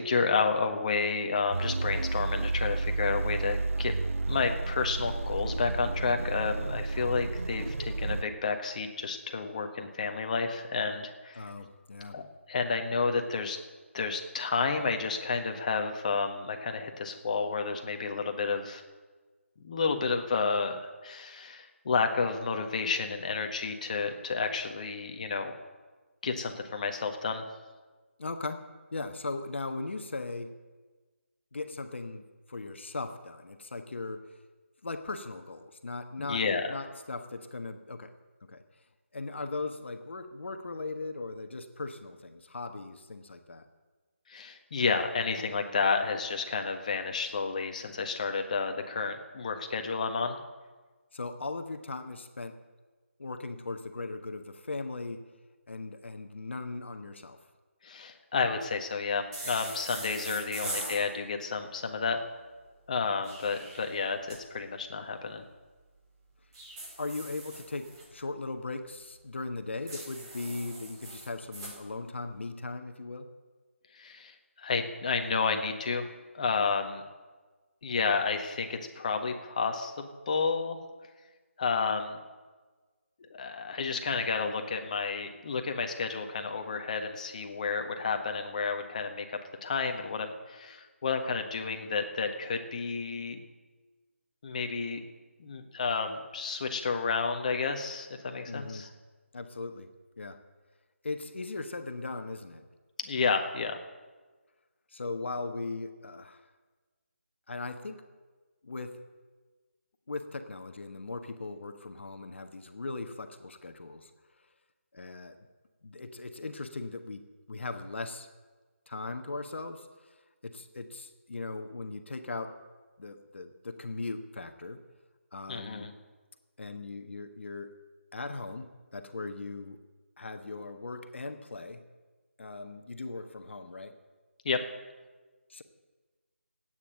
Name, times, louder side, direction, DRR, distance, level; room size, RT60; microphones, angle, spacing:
voice 1, 0.0-3.9 4.3-11.5 12.1-13.6 13.9-18.8 19.6-25.5 26.2-27.4 36.2-36.7 44.3-50.4 57.8-62.2 62.9-65.4 73.9-76.1 76.3-77.0 77.8-80.8 81.6-82.2 83.3-93.4 94.4-95.0 95.4-98.9 103.0-103.8 125.5-125.9 134.4-134.6, left 4 dB, 35° left, 5 dB, 1.5 m, -31 dB
sound 1, 1.5-8.2, right 3 dB, 80° right, 0.6 m, -31 dB
voice 2, 11.4-12.2 28.2-28.6 28.9-30.5 31.5-32.2 32.5-34.2 34.8-36.4 36.7-38.1 38.5-38.6 39.1-43.6 51.1-52.6 53.2-55.3 55.7-57.4 60.6-60.8 67.0-73.3 98.4-98.8 99.3-99.9 100.2-100.4 101.0-102.6 104.9-106.4 107.5-108.0 108.6-109.0 110.1-114.1 114.9-115.4 115.8-118.3 118.9-119.9 120.4-122.5 123.0-124.8 125.3-125.9 126.6-127.7 128.1-129.8 130.2-131.8 132.4-133.9 135.5-135.6, left 3 dB, 60° left, 7 dB, 1.4 m, -38 dB
sound 2, 59.3-61.0 63.0-64.4 66.5-68.0 69.9-71.7, right 2 dB, 20° right, 4.4 m, -41 dB
14.5 x 9.3 x 9.1 m, 1.3 s
figure-of-eight pair, 165°, 7 cm